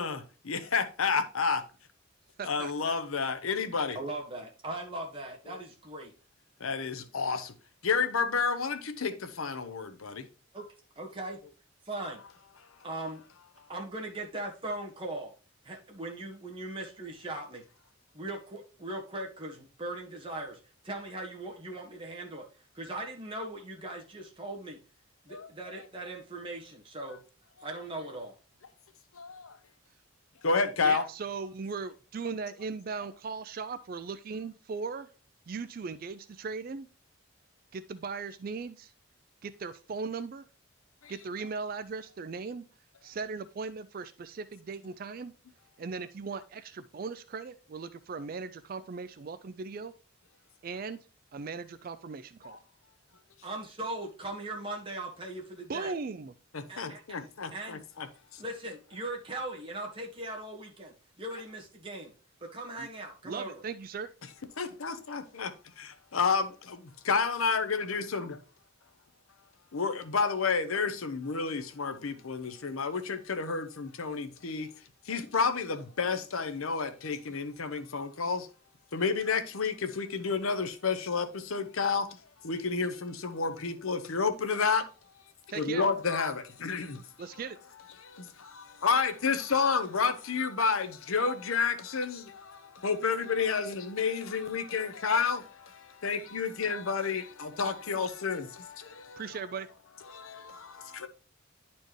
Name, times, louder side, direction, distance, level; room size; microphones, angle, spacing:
voice 1, 0.0-1.6 2.4-4.0 5.5-5.6 6.6-7.5 7.8-10.2 25.3-25.5 27.6-27.7 29.1-29.6 30.4-31.0 41.0-41.1 52.4-52.6 56.5-58.1 58.3-58.4 64.6-68.3 69.7-74.7 75.0-78.5 78.9-82.1 82.4-84.9 85.5-87.0 88.0-99.2 100.1-101.1, left 5 dB, 85° left, 0.8 m, -30 dB
voice 2, 2.4-3.0 30.8-35.1 35.5-36.9 37.7-38.9 39.4-40.4 41.1-42.6 43.0-45.3 45.8-49.9 50.6-51.0 51.3-52.6 55.7-56.3 62.8-62.9 63.3-64.1 85.5-85.8 87.2-87.6 99.2-99.7, right 4 dB, 45° right, 0.3 m, -38 dB
voice 3, 3.9-6.1 10.5-10.6 11.0-11.4 11.8-12.2 12.8-13.2 13.7-15.3 15.6-17.6 18.1-20.6 20.8-22.5 22.7-24.8 25.2-27.2 27.6-28.3 53.4-55.9 56.7-57.2 57.5-57.8 58.4-62.1 62.4-63.5, right 2 dB, 25° right, 1.5 m, -39 dB
10.5 x 4.3 x 3.1 m
head